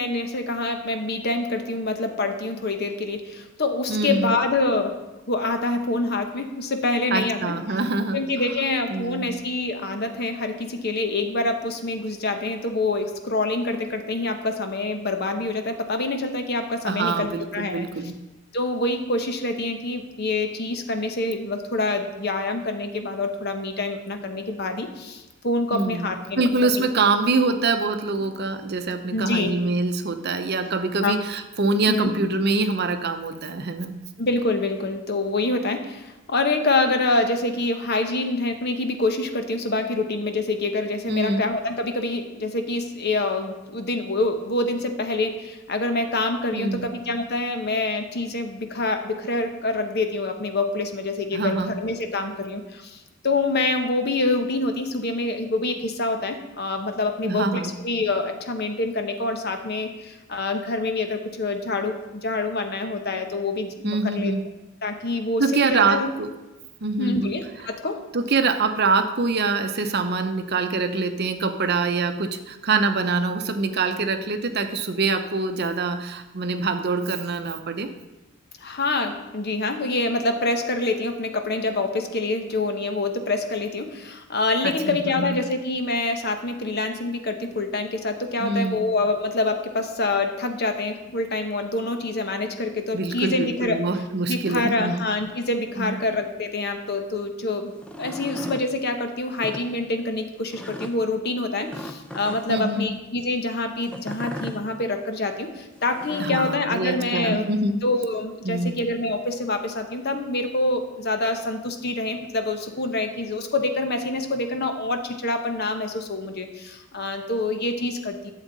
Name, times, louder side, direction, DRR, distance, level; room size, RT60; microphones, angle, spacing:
voice 1, 0.0-4.9 5.3-7.8 8.1-17.9 18.5-26.9 29.1-29.5 31.0-31.2 31.9-32.1 34.2-64.3 64.8-66.1 67.0-67.9 78.6-93.8 94.3-118.3, left 2 dB, 55° left, 6 dB, 1.1 m, -26 dB
voice 2, 3.9-4.3 7.1-8.2 8.9-9.3 16.9-18.2 25.7-26.1 26.4-34.0 41.1-41.4 46.5-46.9 51.3-51.7 57.2-57.7 63.8-64.4 65.4-66.3 66.8-67.3 68.1-77.9 84.6-85.4 88.4-88.9 92.9-95.0 95.8-96.0 102.5-102.9 106.2-107.8 108.4-108.8, right 3 dB, 55° right, 8 dB, 0.8 m, -24 dB
squeeky floor, 97.7-98.7 99.3-99.6 100.5-100.9 101.7-102.7 103.8-104.6 105.8-106.4, equal, 5° left, 0.7 m, -36 dB
12.0 x 7.3 x 4.1 m, 1.0 s
head